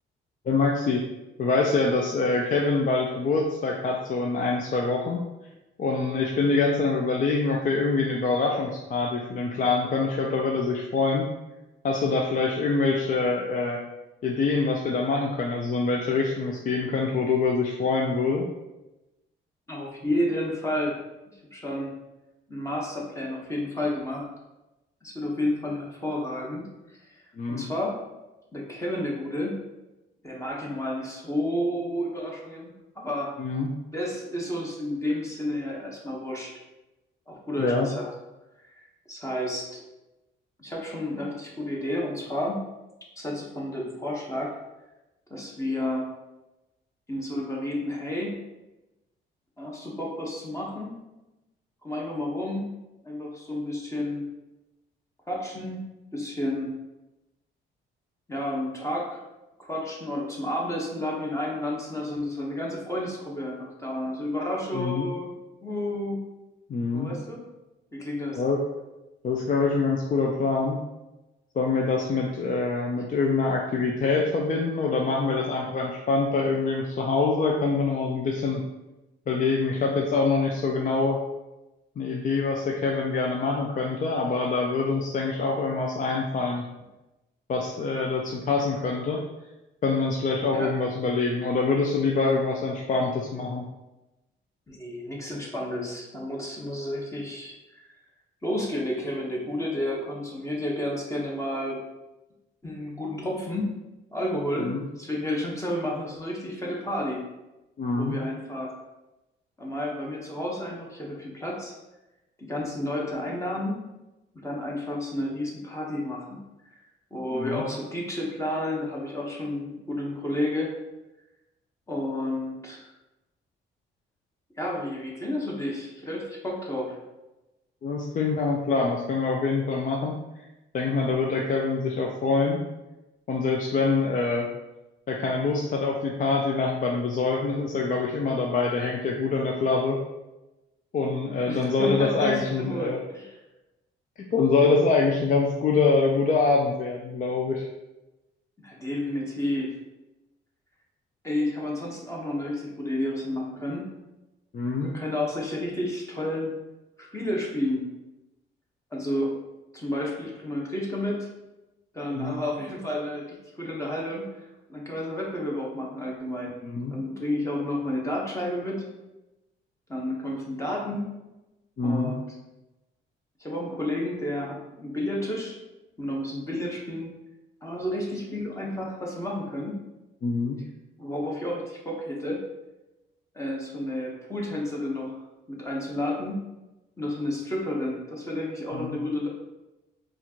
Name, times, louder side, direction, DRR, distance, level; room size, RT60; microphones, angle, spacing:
voice 1, 0.5-1.1 1.4-5.2 5.8-11.3 11.8-13.8 14.2-18.5 27.4-27.7 33.4-33.7 37.6-37.9 64.7-65.1 66.7-67.1 68.4-68.6 69.2-70.8 71.5-78.6 79.3-81.2 82.0-86.6 87.5-89.2 89.8-93.6 104.6-104.9 107.8-108.2 117.3-117.7 127.8-130.4 130.7-132.6 133.3-134.5 135.1-140.0 140.9-143.0 144.3-147.7 154.5-155.0 162.1-162.3 166.6-166.9 171.8-172.1 180.2-180.6 188.7-189.0, left 4 dB, 40° left, 0 dB, 0.5 m, -25 dB
voice 2, 19.7-21.0 21.5-21.9 22.5-24.3 25.0-26.6 26.9-28.0 28.5-29.6 30.2-33.3 33.9-36.5 37.3-38.1 38.6-39.8 40.6-42.6 43.2-44.5 45.3-46.1 47.1-48.3 49.6-50.9 51.8-52.7 53.0-54.3 55.3-55.8 56.1-56.7 58.3-59.2 59.7-65.3 65.6-66.2 66.9-67.5 67.9-68.4 90.5-90.7 94.7-97.9 98.4-101.8 102.6-103.8 104.1-107.2 108.0-108.8 109.6-111.7 112.4-113.8 114.4-116.4 117.1-120.7 121.9-122.9 124.6-127.0 141.5-143.3 148.6-149.7 151.2-153.9 154.8-156.5 157.1-157.9 158.9-159.4 159.7-161.3 161.9-166.5 166.9-168.8 169.9-171.1 171.8-172.2 173.4-175.5 176.0-177.1 177.6-179.8 181.0-182.4 183.3-185.2 185.5-186.4 187.0-189.3, left 1 dB, 15° left, -2 dB, 1.0 m, -31 dB
4.2 x 2.5 x 2.9 m, 1.0 s
cardioid pair, 90°, 20 cm